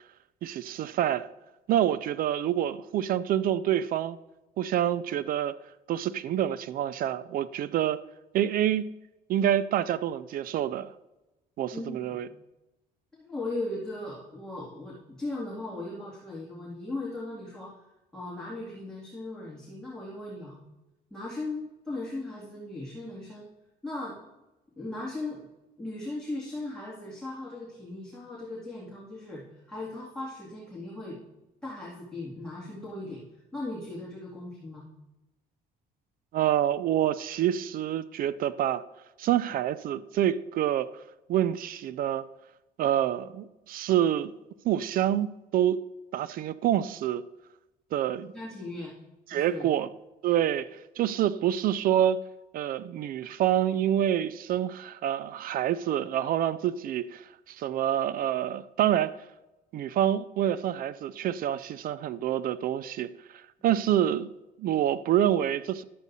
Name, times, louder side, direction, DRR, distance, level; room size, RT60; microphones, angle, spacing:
voice 1, 0.4-1.3 1.7-4.2 4.6-5.6 5.9-8.0 8.3-8.9 9.3-10.9 11.6-12.3 36.3-38.8 39.2-40.9 41.3-42.2 42.8-44.3 44.6-45.8 46.1-47.3 47.9-48.3 49.3-49.9 50.2-52.2 52.5-59.1 59.7-64.3 64.6-65.8, right 11 dB, 60° right, 16 dB, 0.4 m, -27 dB
voice 2, 11.7-12.2 13.1-17.9 18.1-20.6 21.1-23.5 23.8-24.2 24.8-25.5 25.8-31.2 31.6-33.2 33.5-34.9 39.5-39.6 48.3-48.9 49.3-49.7, left 2 dB, 5° left, -7 dB, 2.3 m, -38 dB
12.0 x 8.2 x 2.7 m, 0.99 s
cardioid pair, 110°, 17 cm